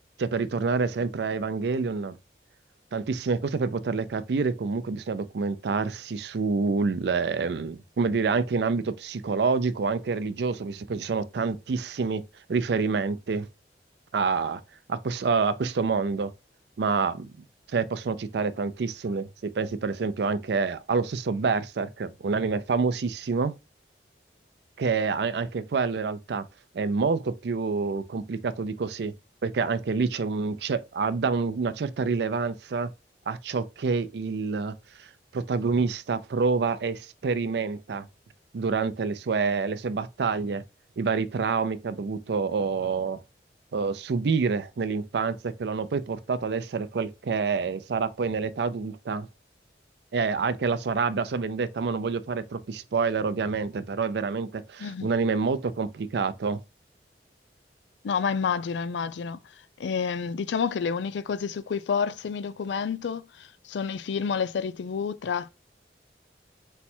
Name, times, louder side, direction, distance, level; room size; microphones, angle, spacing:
voice 1, 0.2-2.2 2.9-12.2 12.5-13.5 14.1-14.6 14.9-16.3 16.8-17.3 17.7-19.3 19.6-23.5 24.8-26.5 26.7-29.1 29.4-32.9 33.3-35.1 35.3-38.1 38.5-40.6 41.0-43.2 43.7-49.3 50.1-56.6, right 4 dB, 70° right, 0.4 m, -27 dB
voice 2, 54.8-55.1 58.0-65.5, left 6 dB, 85° left, 0.4 m, -29 dB
4.3 x 2.3 x 4.3 m
head